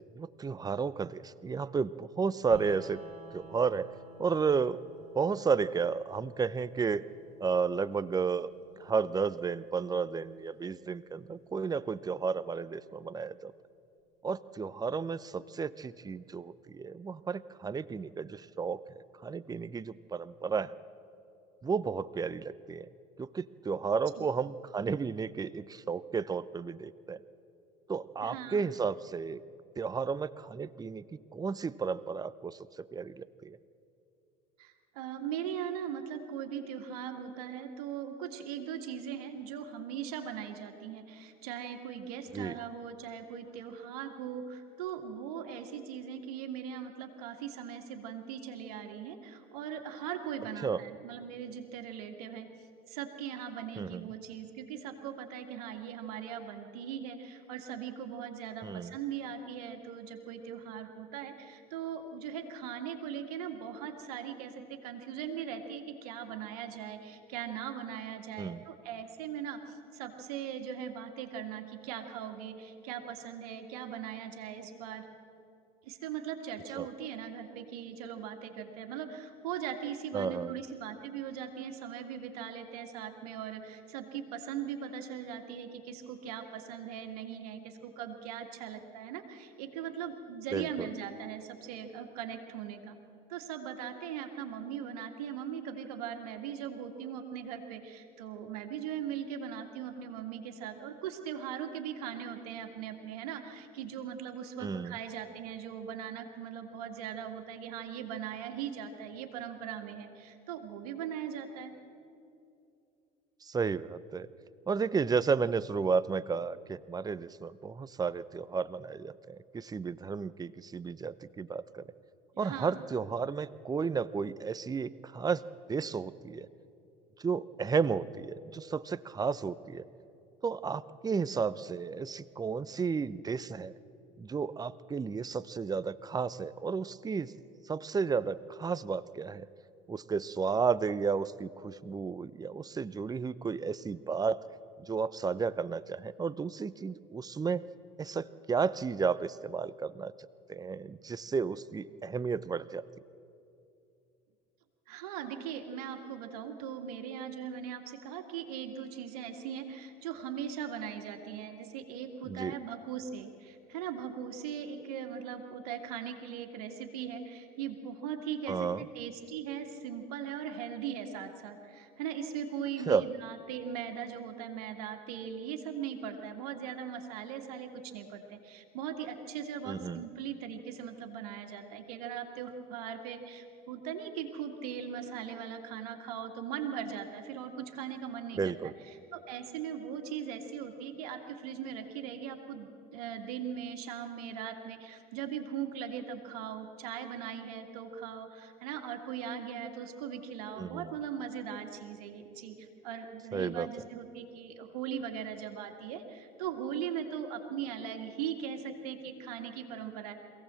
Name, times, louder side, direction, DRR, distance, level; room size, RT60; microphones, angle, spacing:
voice 1, 0.1-3.0 3.3-3.9 4.2-4.8 5.1-7.0 7.4-8.5 8.8-13.5 14.2-20.7 21.6-22.9 23.2-27.2 27.9-29.4 29.8-31.0 31.3-32.6 32.9-33.6 42.3-42.6 50.6-50.8 53.8-54.1 58.6-59.0 68.4-68.6 76.8-76.9 80.1-80.6 90.5-90.9 104.6-105.0 113.4-114.3 114.7-121.8 122.4-125.4 125.7-126.5 127.2-129.8 130.4-133.7 134.2-137.3 137.7-139.5 139.9-144.4 144.8-147.7 148.0-150.1 150.5-152.8 162.3-162.5 168.5-168.9 172.9-173.1 179.7-180.1 188.3-188.7 200.6-200.9 203.3-203.7, right 5 dB, 20° right, 15 dB, 0.7 m, -32 dB
sound 1, 2.5-12.5, right 4 dB, 35° right, 3.5 m, -55 dB
voice 2, 28.2-28.6 34.6-52.5 52.9-75.1 75.8-93.0 93.3-111.7 122.3-122.8 154.9-210.1, right 8 dB, 80° right, 4 dB, 2.1 m, -40 dB
22.5 x 17.0 x 7.6 m, 2.6 s
hypercardioid pair, 80°, 19 cm